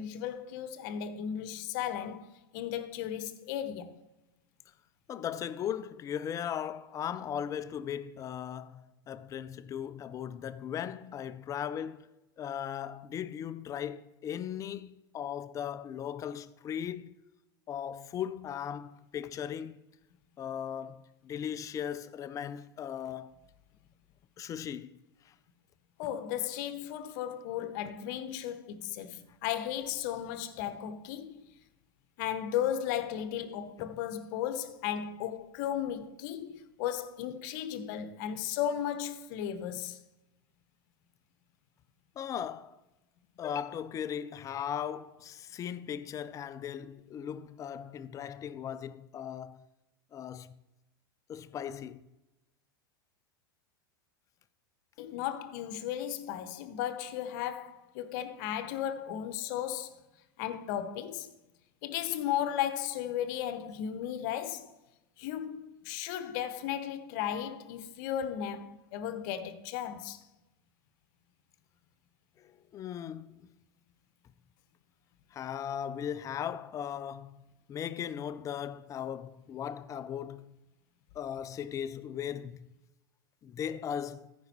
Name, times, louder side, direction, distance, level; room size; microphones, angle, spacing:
voice 1, 0.0-3.9 26.0-31.4 32.2-40.0 55.0-60.0 60.4-61.3 61.8-64.7 65.2-70.2, left 10 dB, 55° left, 0.9 m, -35 dB
voice 2, 5.1-12.1 12.4-17.2 17.7-19.8 20.4-23.4 24.4-25.0 25.2-25.3 30.7-30.8 33.8-34.0 42.2-42.8 43.4-49.6 50.1-50.6 51.3-52.0 72.4-73.5 75.3-80.6 81.1-82.7 83.4-84.3, left 9 dB, 30° left, 0.5 m, -38 dB
14.0 x 5.2 x 4.3 m
hypercardioid pair, 100°, 12 cm